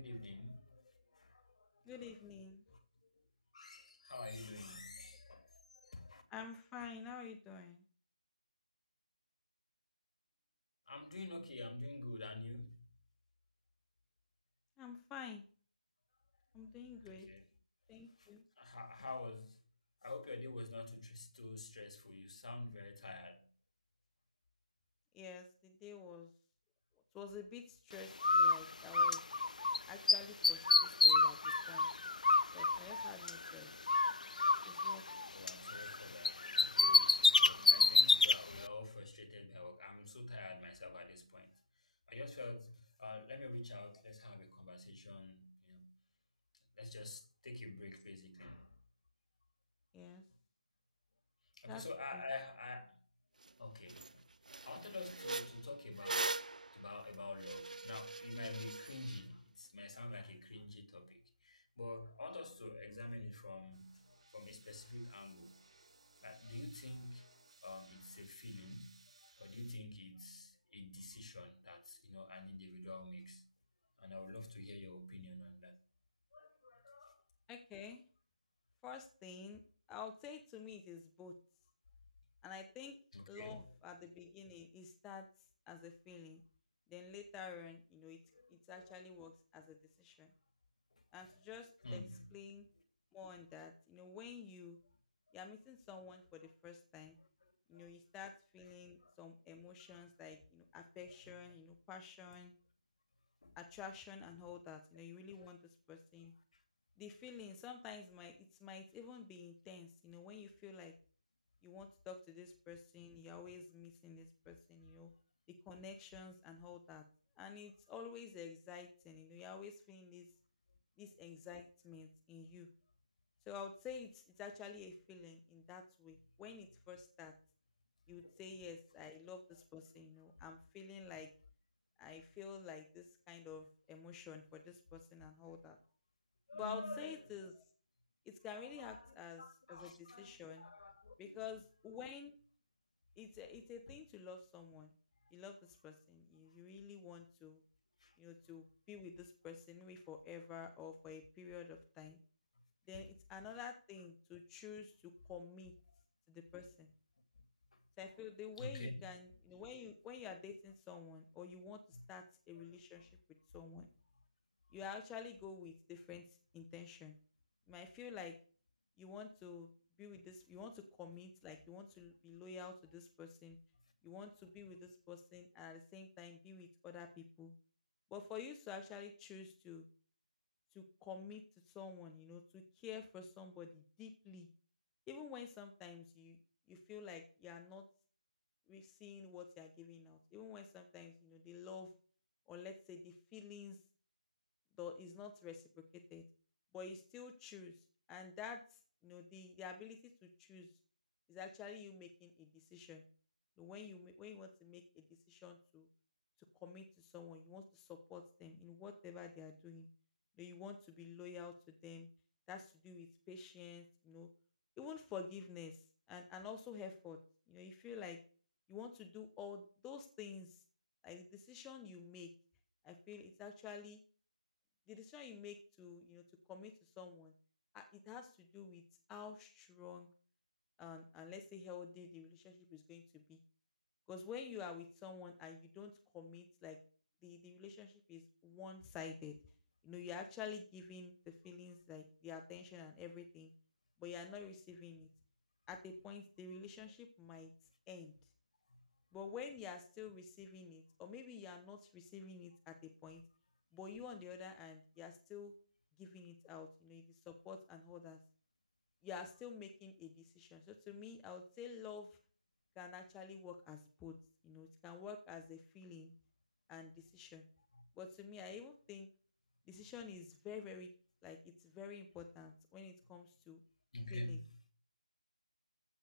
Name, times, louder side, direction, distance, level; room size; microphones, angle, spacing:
voice 1, 0.0-1.8 2.7-2.8 3.1-3.2 3.5-6.2 10.9-12.8 17.0-17.4 18.0-19.6 20.0-23.5 35.3-41.5 42.1-45.9 46.7-48.8 51.6-53.0 53.6-54.2 54.6-56.4 56.7-65.6 66.2-67.3 67.6-73.4 74.0-75.8 76.3-77.2 83.1-83.7 88.3-89.2 91.8-92.4 97.4-97.9 99.0-99.1 99.6-100.0 103.4-103.6 105.4-105.5 128.2-128.4 129.9-130.0 136.5-137.3 138.5-141.4 143.9-144.0 148.0-148.2 158.6-159.0 161.9-162.0 162.6-163.0 248.7-248.8 267.7-267.8 273.9-274.5, left 2 dB, 55° left, 2.6 m, -48 dB
voice 2, 1.8-2.6 6.3-7.8 14.8-15.5 16.5-17.3 17.9-18.4 25.1-26.3 27.1-29.2 29.9-31.9 32.5-33.7 34.6-35.0 49.9-50.2 51.7-51.8 52.1-52.3 77.5-78.0 78.8-79.6 79.9-81.3 82.4-82.9 83.3-85.3 85.7-86.4 86.9-88.2 88.5-90.3 91.1-92.0 92.3-92.7 93.1-94.8 95.3-97.2 97.7-102.5 103.6-105.6 105.9-106.3 107.0-110.9 111.6-115.1 115.7-117.0 117.4-120.3 121.0-122.7 123.5-127.3 128.1-131.3 132.0-135.8 136.5-137.6 138.3-139.4 139.7-140.6 141.2-142.4 143.2-144.9 145.3-147.6 148.2-152.2 152.9-154.9 155.3-155.7 156.3-156.9 158.0-163.1 163.5-163.9 164.7-167.1 167.7-168.3 169.0-169.7 170.0-173.6 174.0-177.5 178.1-179.9 180.7-184.5 185.1-186.4 186.7-187.8 188.7-191.9 192.5-193.8 194.8-195.6 196.1-196.2 196.7-200.7 201.3-203.0 203.6-205.9 206.6-209.9 210.4-212.1 212.5-214.3 214.8-217.2 217.5-218.2 218.7-220.6 221.0-222.3 222.8-224.0 224.9-226.2 226.5-227.3 227.7-228.8 229.1-230.1 230.8-233.4 234.1-236.8 237.2-239.4 239.8-243.5 244.0-245.1 245.7-247.5 247.9-248.1 249.1-253.2 253.7-255.5 256.0-258.2 259.0-262.2 262.8-264.1 264.4-266.1 266.7-267.4 268.0-269.1 269.7-270.9 271.2-273.6 274.1-274.4, left 6 dB, 10° left, 0.9 m, -51 dB
Bird, 28.2-29.8 30.1-33.5 33.9-36.0 36.2-38.4, left 3 dB, 75° left, 0.4 m, -29 dB
sound 1, 53.4-53.5 53.9-54.1 54.5-59.2, right 3 dB, 80° right, 0.8 m, -42 dB
sound 2, 63.7-69.8, right 3 dB, 45° right, 6.1 m, -66 dB
15.0 x 6.3 x 6.6 m
figure-of-eight pair, 165°, 4 cm